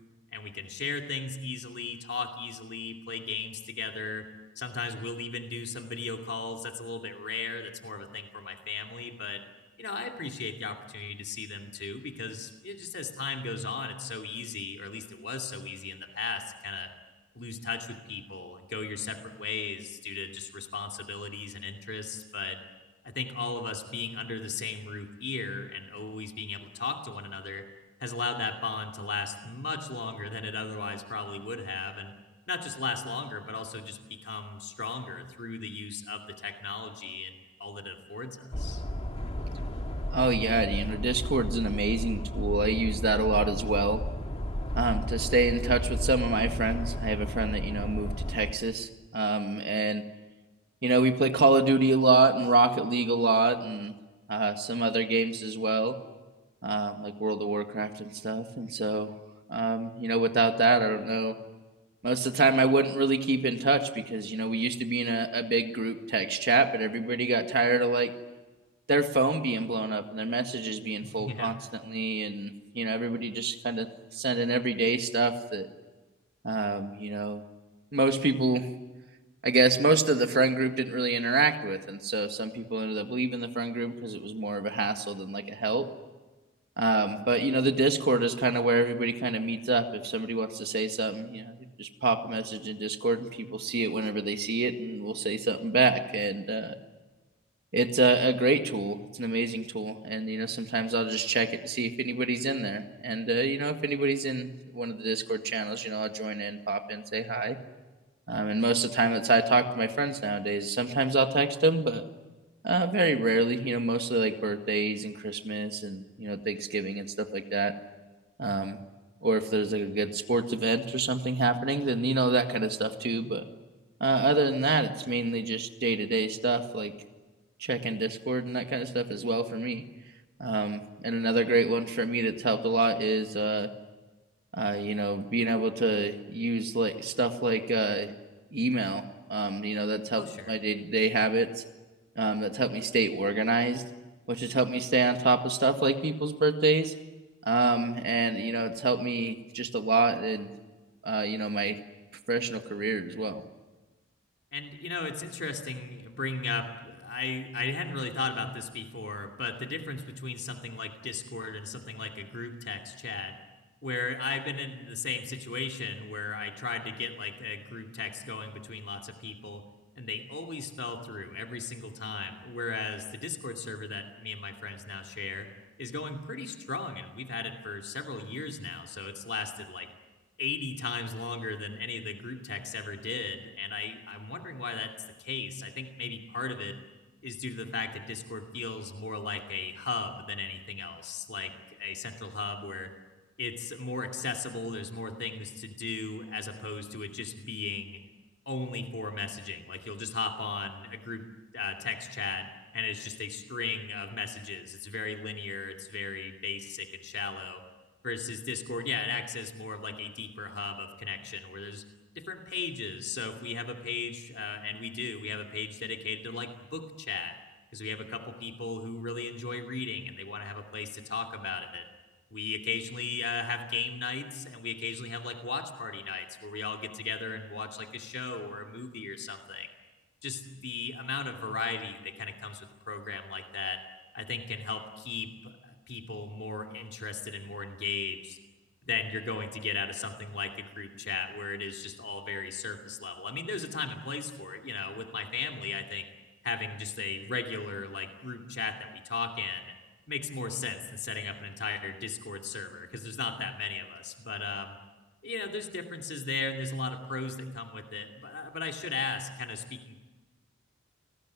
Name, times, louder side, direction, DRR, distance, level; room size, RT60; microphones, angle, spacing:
voice 1, 0.3-4.2 4.6-9.4 9.8-16.9 17.3-22.6 23.0-27.7 28.0-32.1 32.5-38.8 71.0-71.6 124.2-124.3 140.1-140.5 154.5-163.3 163.8-169.6 170.0-175.5 175.8-179.9 180.4-184.9 185.2-186.7 187.2-192.9 193.4-198.0 198.5-201.2 201.5-202.5 202.7-207.6 208.0-211.8 212.2-217.3 217.7-221.8 222.3-229.7 230.2-233.8 234.1-238.4 238.8-246.1 246.4-249.7 250.1-254.8 255.2-260.0, left 4 dB, 60° left, 3 dB, 2.6 m, -36 dB
sound 1, 38.5-48.5, equal, 35° left, 2.4 m, -33 dB
voice 2, 40.1-44.0 44.7-50.0 50.8-53.9 54.3-55.9 56.6-59.1 59.5-61.3 62.0-68.1 68.9-73.9 74.1-75.7 76.4-77.4 77.9-78.7 79.4-85.9 86.8-96.8 97.7-107.6 108.3-112.0 112.6-117.7 118.4-118.8 119.2-123.4 124.0-126.9 127.6-129.8 130.4-133.7 134.5-138.1 138.5-139.0 139.3-141.6 142.2-143.8 144.3-146.9 147.5-150.5 151.0-151.8 152.3-153.4, right 3 dB, 55° right, 7 dB, 1.8 m, -27 dB
29.5 x 20.0 x 9.8 m, 1.2 s
head